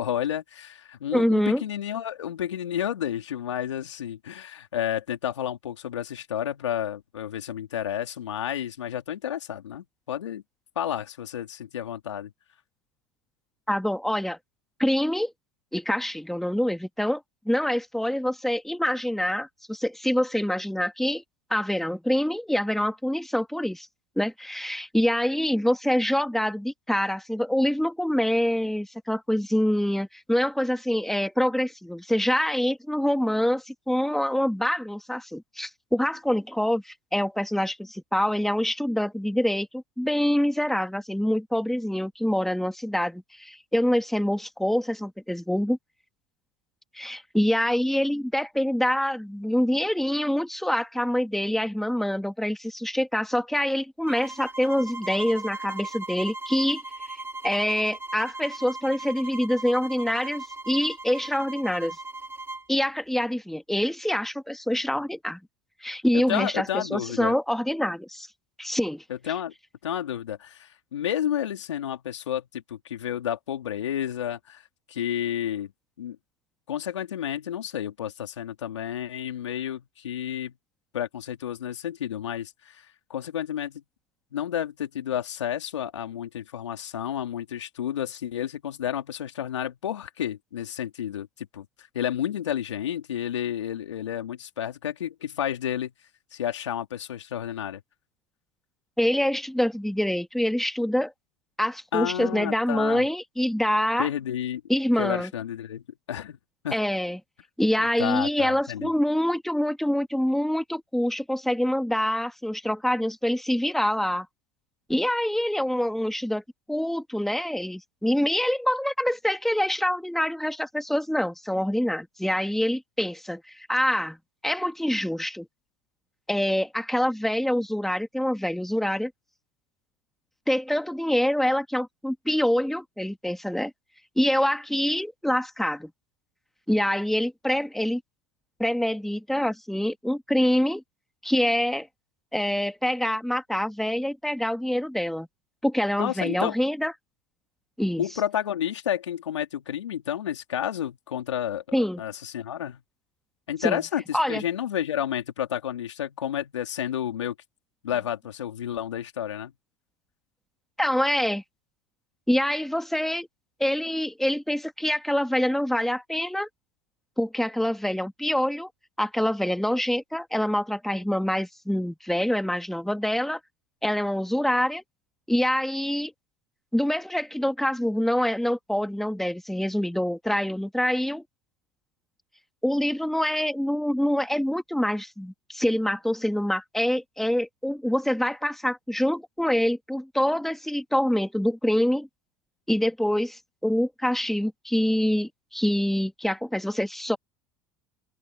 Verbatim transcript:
Olha, um um Uhum. pequenininho um pequenininho eu deixo, mas assim, eh, tentar falar um pouco sobre essa história pra eu ver se eu me interesso mais, mas já tô interessado, né. Pode falar se você sentir à vontade. Tá bom, olha, Crime e Castigo é o nome do livro, então não é spoiler você imaginar, se você se você imaginar que haverá um crime e haverá uma punição por isso, né. E aí você é jogado de cara, assim, o livro não começa aquela coisinha, não é uma coisa assim, eh, progressiva, você já entra no romance com uma uma bagunça assim. O Raskolnikov é o personagem principal, ele é um estudante de direito bem miserável, assim, muito pobrezinho, que mora numa cidade, eu não lembro se é Moscou ou se é São Petersburgo. E aí ele depende da de um dinheirinho muito suado que a mãe dele e a irmã mandam para ele se sustentar, só que aí ele começa a ter umas ideias na cabeça dele que, eh, as pessoas podem ser divididas em ordinárias e extraordinárias. E aca e adivinha, ele se acha uma pessoa extraordinária, Eu e o tenho resto eu das tenho uma pessoas dúvida. são ordinárias. Sim. Eu tenho uma eu tenho uma dúvida, mesmo ele sendo uma pessoa, tipo, que veio da pobreza, que, hum, consequentemente, não sei, eu posso estar sendo também meio que preconceituoso nesse sentido, mas consequentemente não deve ter tido acesso a a muita informação, a muito estudo, assim, ele se considera uma pessoa extraordinária por quê, nesse sentido? Tipo, ele é muito inteligente, ele ele ele é muito esperto, o que é que que faz dele se achar uma pessoa extraordinária? Ele é estudante de direito e ele estuda às custas, né, Ah, da tá. mãe e da Perdi, que ele era irmã. estudante de direito. É, e Tá, aí tá, elas entendi. com muito, muito, muito, muito custo conseguem mandar, assim, uns trocadinhos para ele se virar lá. E aí ele é um um estudante culto, né, ele e me ele bota na cabeça dele que ele é extraordinário e o resto das pessoas não, são ordinários. E aí ele pensa: "Ah, é muito injusto, eh, aquela velha usurária", tem uma velha usurária "ter tanto dinheiro, ela que é um um piolho", ele pensa, né, "e eu aqui lascado". E aí ele pre ele premedita, assim, um crime que é, eh, pegar matar a velha e pegar o dinheiro dela, porque ela é uma Nossa, velha então horrenda o Isso. protagonista é quem comete o crime então, nesse caso, contra Sim. essa senhora? É Sim. interessante isso, porque a Olha gente não vê geralmente o protagonista como é sendo meio que levado para ser o vilão da história, né. Então, é. E aí você ele ele pensa que aquela velha não vale a pena, porque aquela velha é um piolho, aquela velha é nojenta, ela maltrata a irmã mais, hum, velha ou é mais nova dela, ela é uma usurária, e aí, do mesmo jeito que Dom Casmurro não é não pode, não deve ser resumido ou traiu ou não traiu o livro não é não não é muito mais se ele matou, se ele não ma é é o você vai passar junto com ele por todo esse tormento do crime e depois o castigo que que que acontece, você só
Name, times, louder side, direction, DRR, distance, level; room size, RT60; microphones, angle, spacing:
voice 1, 0.0-10.4 10.8-12.3 66.1-67.4 69.1-69.5 69.8-75.7 76.0-76.2 76.7-80.5 80.9-83.8 84.3-95.9 96.3-97.8 101.9-103.1 104.0-104.6 105.0-105.8 106.1-106.4 106.6-106.8 107.8-108.9 146.0-146.6 148.0-152.8 153.5-157.4 157.8-159.5, left 10 dB, 85° left, 3.5 m, -31 dB
voice 2, 1.1-1.6 13.7-14.4 14.8-15.3 15.7-21.2 21.5-23.9 24.2-45.8 46.9-62.0 62.7-65.4 65.8-68.3 68.6-69.0 99.0-101.1 101.6-104.1 104.7-105.3 106.7-107.2 107.6-114.3 114.9-116.4 116.7-124.2 124.4-125.5 126.3-129.1 130.5-133.7 134.2-135.9 136.7-138.0 138.6-140.8 141.2-141.9 142.3-145.3 145.6-146.9 147.8-148.0 151.7-152.0 153.6-153.8 154.1-154.4 160.8-161.4 162.3-163.3 163.6-166.5 167.2-168.7 169.0-173.4 173.8-174.8 175.3-176.1 176.7-181.2 182.6-192.1 192.7-197.2, left 1 dB, ahead, 2.1 m, -25 dB
sound 1, 54.0-62.7, right 2 dB, 15° right, 2.7 m, -38 dB
open air
hypercardioid pair, 80°, 15 cm